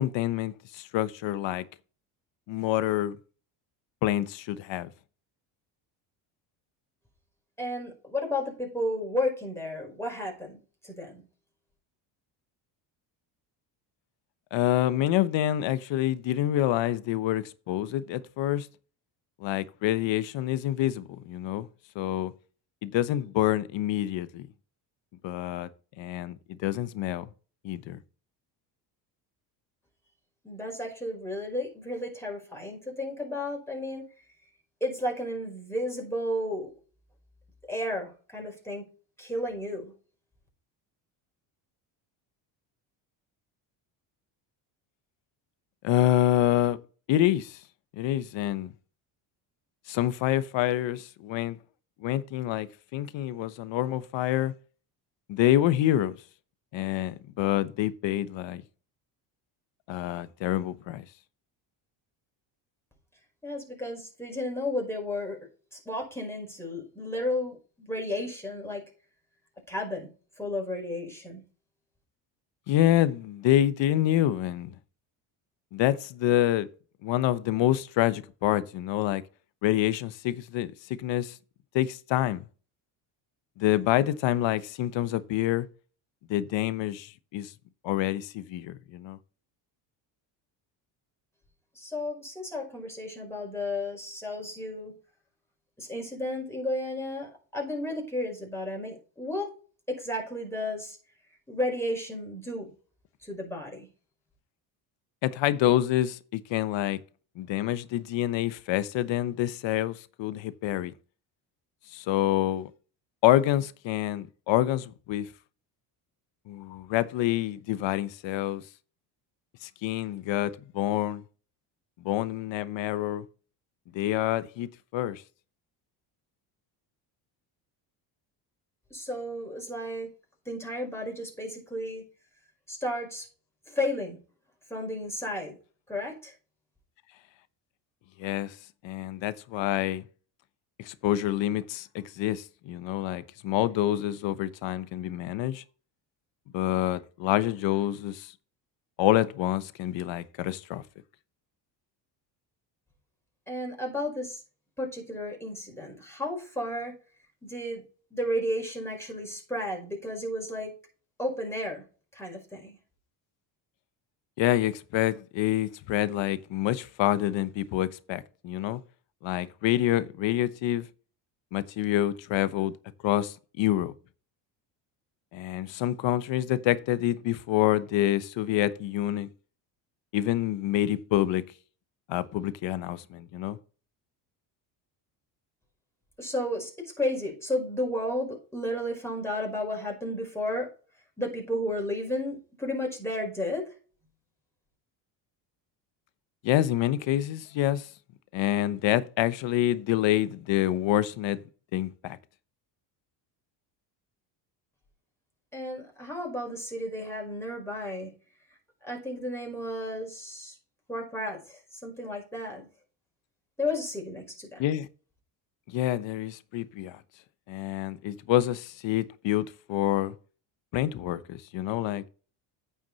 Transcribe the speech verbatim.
containment structure like motor plants should have. And what about the people working there? What happened to them? Uh, many of them actually didn't realize they were exposed at first. Like radiation is invisible, you know, so it doesn't burn immediately, but and it doesn't smell either. That's actually really, really terrifying to think about. I mean, it's like an invisible air kind of thing killing you. Uh, it is, it is, and some firefighters went went in like thinking it was a normal fire. They were heroes, and but they paid like a terrible price. Yes, because they didn't know what they were walking into. Literal radiation, like a cabin full of radiation. Yeah, they didn't knew, and that's the one of the most tragic parts. You know, like radiation sick- sickness takes time. The by the time like symptoms appear, the damage is already severe. You know. So, since our conversation about the Celsius incident in Goiânia, I've been really curious about it. I mean, what exactly does radiation do to the body? At high doses, it can like damage the D N A faster than the cells could repair it. So organs can organs with rapidly dividing cells, skin, gut, bone, bone ma- marrow, they are hit first. So, it's like the entire body just basically starts failing from the inside, correct? Yes, and that's why exposure limits exist. You know, like small doses over time can be managed, but larger doses all at once can be like catastrophic. And about this particular incident, how far did the radiation actually spread? Because it was like open air kind of thing. Yeah, you expect it spread like much farther than people expect, you know? Like radio radioactive material traveled across Europe. And some countries detected it before the Soviet Union even made it public, a public announcement, you know? So it's, it's crazy. So the world literally found out about what happened before the people who were living pretty much there did. Yes, in many cases, yes. And that actually delayed the worsened the impact. And how about the city they have nearby? I think the name was Pripyat, something like that. There was a city next to that. Yeah. Yeah, there is Pripyat, and it was a seat built for plant workers. You know, like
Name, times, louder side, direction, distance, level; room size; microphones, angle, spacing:
voice 1, 0.0-1.6 2.5-3.2 4.0-4.9 14.5-18.7 19.4-21.7 21.9-22.3 22.8-24.5 25.2-25.7 26.0-27.2 27.6-28.0 45.8-46.8 47.1-47.6 47.9-48.7 49.9-51.6 52.0-54.5 55.3-56.2 56.7-58.6 59.9-61.0 72.7-74.7 75.7-76.7 77.0-79.2 79.6-81.4 81.7-82.4 83.6-85.7 86.3-87.5 87.8-89.2 105.2-106.2 106.5-107.0 107.4-110.9 111.9-112.7 113.2-115.3 116.5-118.6 119.6-121.2 122.0-123.2 123.9-125.2 138.2-138.5 138.8-140.0 140.8-145.6 146.5-148.3 149.0-150.8 164.4-168.8 169.2-170.9 171.5-172.7 173.0-173.9 175.3-179.3 180.1-181.4 182.1-183.6 196.4-197.9 198.3-201.4 201.7-202.2 214.6-214.9 215.7-217.0 217.5-220.1 220.7-222.0, left 13 dB, 60° left, 1.0 m, -27 dB
voice 2, 7.6-11.2 30.4-34.1 34.8-36.7 37.7-38.8 39.2-39.9 63.4-65.4 65.7-68.8 69.7-70.1 70.4-71.4 91.7-95.0 95.8-99.5 99.9-101.0 101.5-102.7 103.2-103.9 128.9-130.1 130.4-132.1 132.7-133.3 133.7-134.2 134.7-135.6 135.9-136.3 153.5-154.4 154.8-156.9 157.4-157.8 158.1-160.7 161.2-161.8 162.1-162.8 186.2-190.7 191.2-193.7 205.5-208.1 208.8-210.6 210.9-212.7 213.6-214.6, left 1 dB, 5° left, 5.0 m, -33 dB
9.2 x 6.3 x 4.1 m
supercardioid pair, 90°, 50 cm